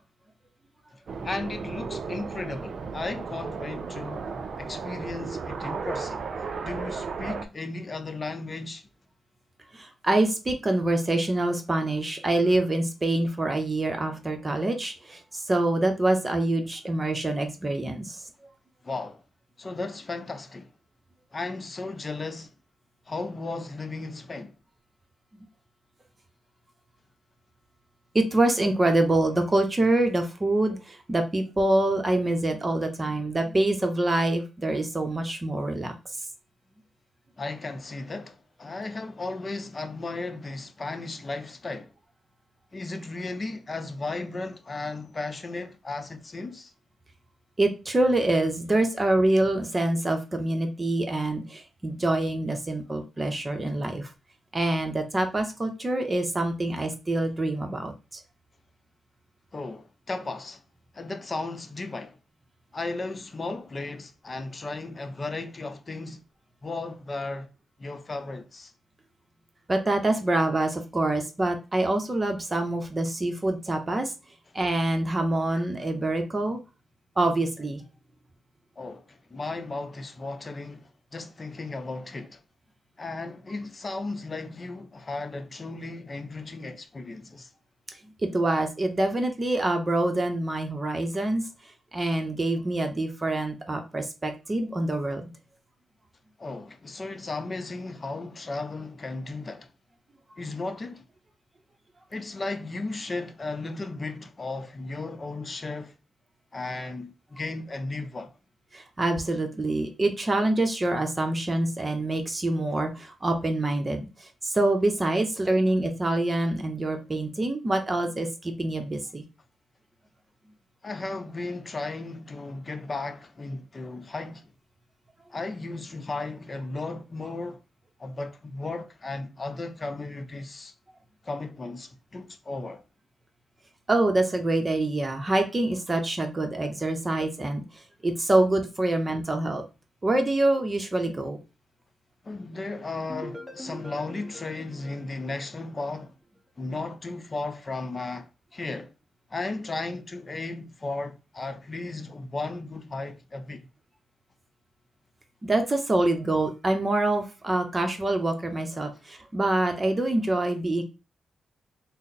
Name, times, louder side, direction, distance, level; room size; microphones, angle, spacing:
voice 1, 0.9-4.3 4.6-8.9 18.8-19.2 19.6-20.7 21.3-22.5 23.1-24.6 37.4-41.9 42.7-46.7 59.5-60.6 60.9-62.2 62.7-66.2 66.6-67.5 67.8-68.7 78.8-82.4 83.0-87.5 96.4-99.7 100.4-101.0 102.1-105.9 106.5-108.4 120.8-124.5 125.3-127.6 128.0-130.7 131.2-132.8 142.2-146.2 146.6-148.9 149.3-153.7, left 3 dB, 40° left, 0.6 m, -35 dB
sound 1, 1.1-7.5, right 5 dB, 65° right, 0.5 m, -34 dB
voice 2, 9.7-18.3 28.1-35.9 47.6-54.1 54.5-58.2 69.7-74.1 74.5-76.6 77.2-77.8 88.0-91.4 91.9-95.3 108.7-119.2 133.9-139.6 140.0-141.4 155.4-160.8, right 2 dB, 30° right, 0.8 m, -26 dB
sound 2, 143.1-146.0, equal, 10° right, 1.3 m, -43 dB
3.7 x 2.1 x 4.1 m
cardioid pair, 55°, 0 cm